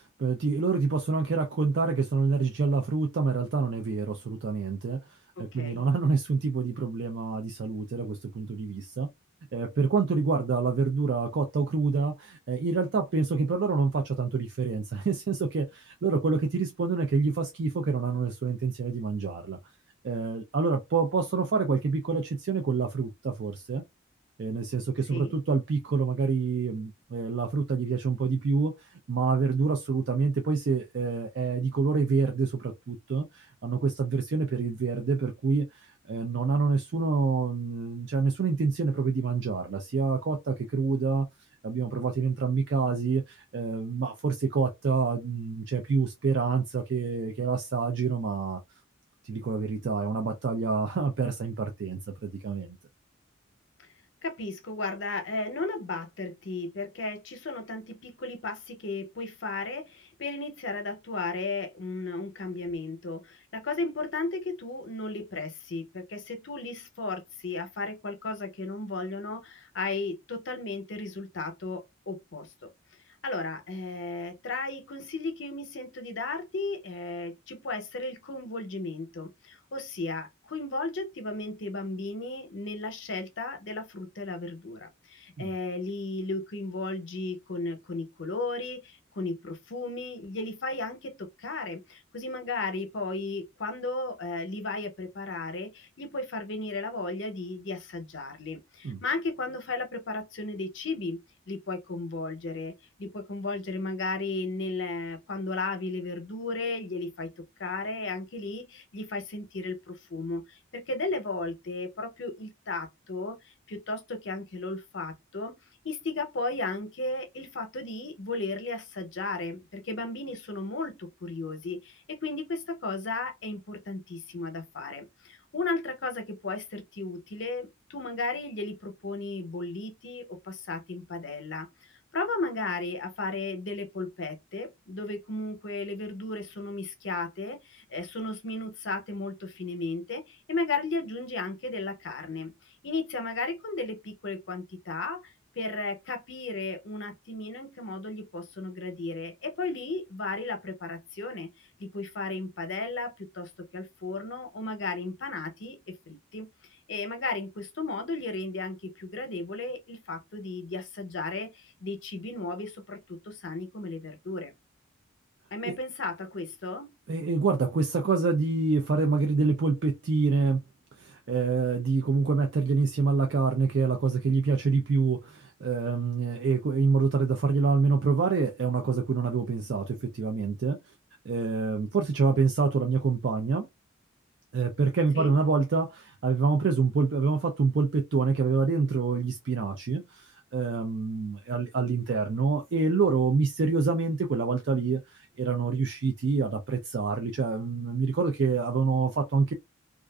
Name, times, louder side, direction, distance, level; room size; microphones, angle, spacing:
voice 1, 0.0-5.0 5.4-9.1 9.5-19.6 20.0-23.8 24.4-41.3 41.6-48.6 49.2-52.8 85.4-85.5 98.8-99.0 165.6-165.8 167.1-170.6 171.0-180.8 181.2-183.7 184.5-199.5, right 4 dB, 60° right, 0.4 m, -27 dB
voice 2, 5.4-5.9 25.1-25.4 54.2-72.7 73.2-101.2 101.5-102.7 103.0-115.6 115.8-151.5 151.8-156.5 156.9-164.5 165.5-166.9 185.1-185.3, left 3 dB, 70° left, 0.7 m, -35 dB
2.4 x 2.4 x 2.2 m
head